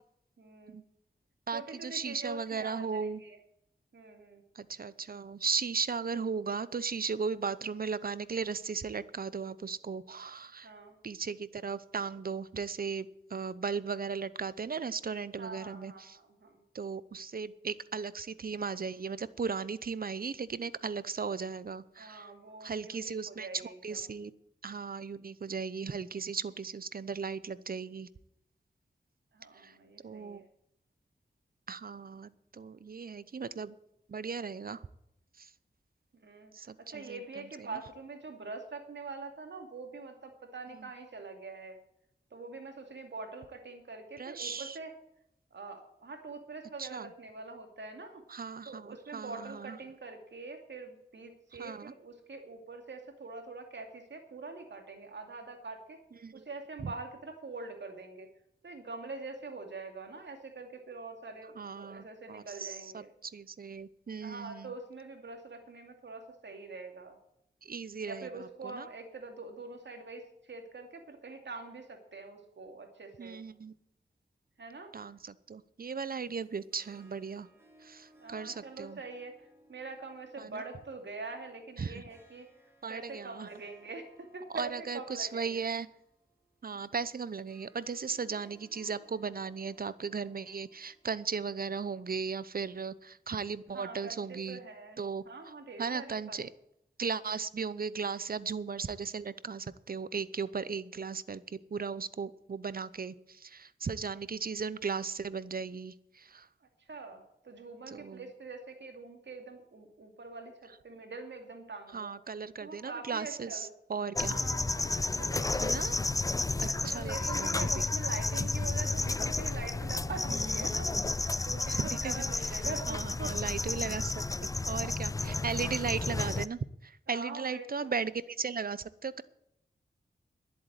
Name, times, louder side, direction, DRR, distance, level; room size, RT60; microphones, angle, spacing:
voice 1, 0.4-0.8 1.5-3.4 3.9-4.4 10.6-11.0 15.4-16.6 22.0-24.0 29.3-30.5 36.1-41.8 42.3-44.9 45.5-48.2 48.7-56.0 56.3-58.3 58.6-63.1 64.2-67.2 68.0-73.4 74.6-74.9 78.2-79.4 79.7-82.5 82.9-85.6 93.7-95.0 95.3-96.5 106.6-112.1 112.6-113.7 114.3-115.8 116.4-120.9 121.4-123.4 123.8-124.0 125.2-125.8 127.1-127.9, right 3 dB, 80° right, 4 dB, 2.5 m, -44 dB
voice 2, 1.5-3.2 4.5-10.7 11.0-16.2 16.7-22.3 22.6-24.3 24.6-28.1 29.6-29.8 30.0-30.4 31.7-33.7 34.1-34.8 35.4-35.5 36.5-37.2 37.6-37.7 40.7-40.9 44.2-44.8 46.8-47.1 48.3-49.8 51.6-51.9 56.2-56.4 56.8-56.9 61.6-64.7 67.6-68.9 73.2-73.7 74.9-77.5 77.8-79.0 80.4-80.6 81.8-82.0 82.8-83.5 84.5-85.9 86.6-94.6 95.0-95.5 95.8-96.5 97.0-106.5 107.9-108.2 111.9-114.4 115.5-116.0 116.6-117.8 120.3-120.7 121.7-122.1 122.9-124.1 124.4-129.2, right 5 dB, 55° right, 17 dB, 0.7 m, -37 dB
Harp, 76.4-91.7, right 2 dB, 15° right, 5.3 m, -64 dB
sound 1, 114.1-126.5, left 3 dB, 20° left, 0.4 m, -32 dB
11.0 x 8.1 x 9.2 m, 0.79 s
cardioid pair, 55°, 18 cm